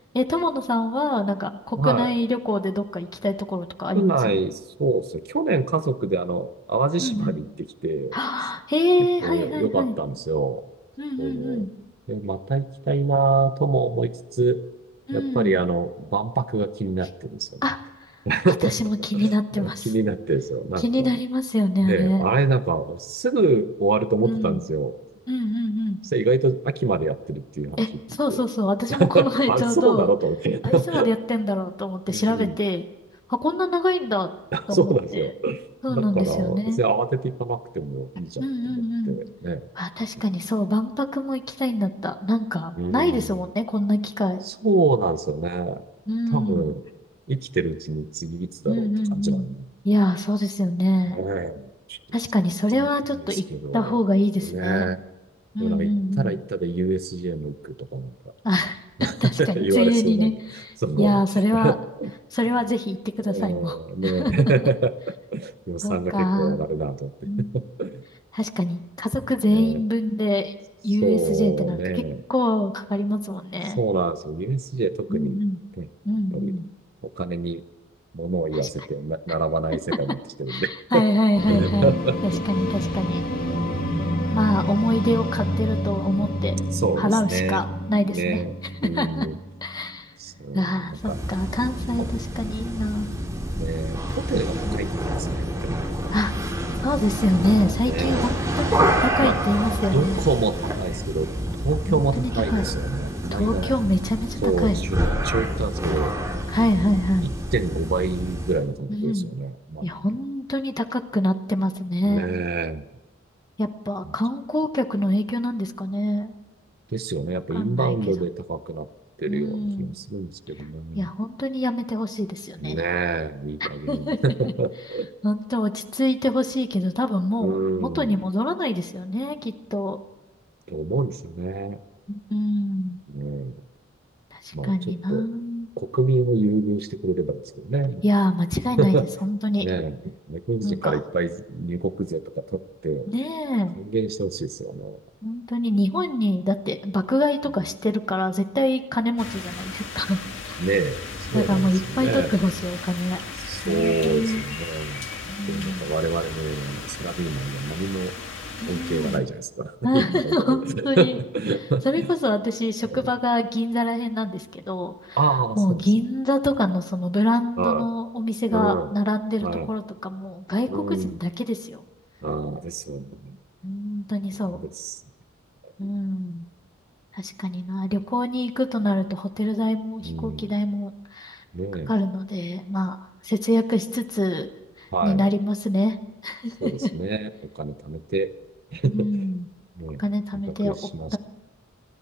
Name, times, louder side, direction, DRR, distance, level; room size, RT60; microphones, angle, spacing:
voice 1, 0.1-4.1 7.0-7.4 8.1-9.9 11.0-11.7 15.1-15.5 17.6-17.8 18.6-19.9 20.8-22.2 24.3-24.6 25.3-26.0 27.8-27.9 28.2-30.1 30.6-32.9 33.3-34.3 34.7-35.2 35.8-36.8 38.4-39.2 39.8-44.4 46.1-46.7 48.7-49.5 49.8-51.2 52.1-53.4 53.7-54.9 55.5-56.4 58.4-58.8 59.2-60.3 60.6-61.7 62.3-63.8 64.0-64.3 65.8-66.6 67.2-67.5 68.3-70.5 70.8-71.8 72.3-73.8 75.1-75.6 76.0-76.7 80.5-81.9 82.2-83.3 84.3-86.5 87.0-88.4 88.9-89.3 89.6-90.1 90.5-93.1 94.6-94.8 96.1-96.3 96.8-100.2 101.9-102.7 103.3-104.8 106.5-107.3 108.9-109.3 109.8-112.3 113.6-116.3 117.5-117.9 118.2-118.3 119.3-119.9 120.9-122.8 123.6-124.2 125.2-130.0 132.1-133.0 134.3-135.7 138.0-139.7 140.6-141.0 143.1-143.7 145.2-150.2 150.5-150.6 151.3-153.2 153.6-154.4 155.3-155.9 158.6-159.2 159.8-161.2 161.8-165.2 165.5-171.8 173.6-174.6 175.8-176.5 177.1-181.4 181.9-183.0 183.2-184.5 184.8-186.0 186.2-186.9 188.8-189.5 190.0-190.7 191.1-191.2, left 1 dB, 20° left, 8 dB, 1.0 m, -24 dB
voice 2, 1.8-2.1 3.9-7.5 7.8-8.1 9.2-10.6 11.2-11.6 12.1-14.6 15.1-17.6 18.3-18.7 19.1-21.1 21.9-25.0 26.1-27.8 28.3-28.4 28.9-31.1 32.1-32.5 34.5-35.6 35.9-39.7 42.8-43.2 44.4-45.8 46.3-46.8 47.3-49.7 51.1-52.0 53.3-54.0 54.4-55.0 55.6-55.9 56.2-58.1 59.0-60.3 60.8-61.2 61.5-62.1 63.3-67.1 67.4-68.0 69.5-69.8 71.0-72.2 73.8-75.4 75.8-75.9 76.3-76.5 77.2-77.6 78.1-81.0 81.5-82.2 83.3-84.3 86.7-87.6 88.1-88.5 88.8-89.4 90.2-91.2 92.0-92.1 93.6-95.8 97.9-98.3 99.2-99.4 99.9-101.3 101.6-103.7 104.4-104.9 105.2-106.1 107.2-110.1 112.0-112.8 116.9-118.9 119.2-121.1 122.6-125.1 127.4-128.1 130.7-131.8 133.1-133.6 134.5-134.7 135.1-135.2 135.8-138.0 138.8-139.1 139.6-143.1 143.8-145.0 150.6-152.3 153.4-155.1 155.5-158.1 158.7-162.1 162.9-163.1 165.2-165.8 167.6-167.8 168.5-168.9 169.4-169.7 170.7-171.2 172.2-173.4 174.8-175.0 180.0-180.5 181.5-181.9 184.9-185.3 186.6-188.3 188.7-189.1 189.8-190.0 190.6-191.2, right 3 dB, 50° right, 13 dB, 0.6 m, -25 dB
sound 1, 81.3-89.9, equal, 45° left, 2.1 m, -28 dB
sound 2, 90.9-108.7, equal, 15° right, 3.2 m, -27 dB
sound 3, 149.2-159.2, left 4 dB, 65° left, 1.9 m, -35 dB
30.0 x 11.0 x 4.3 m, 1.2 s
head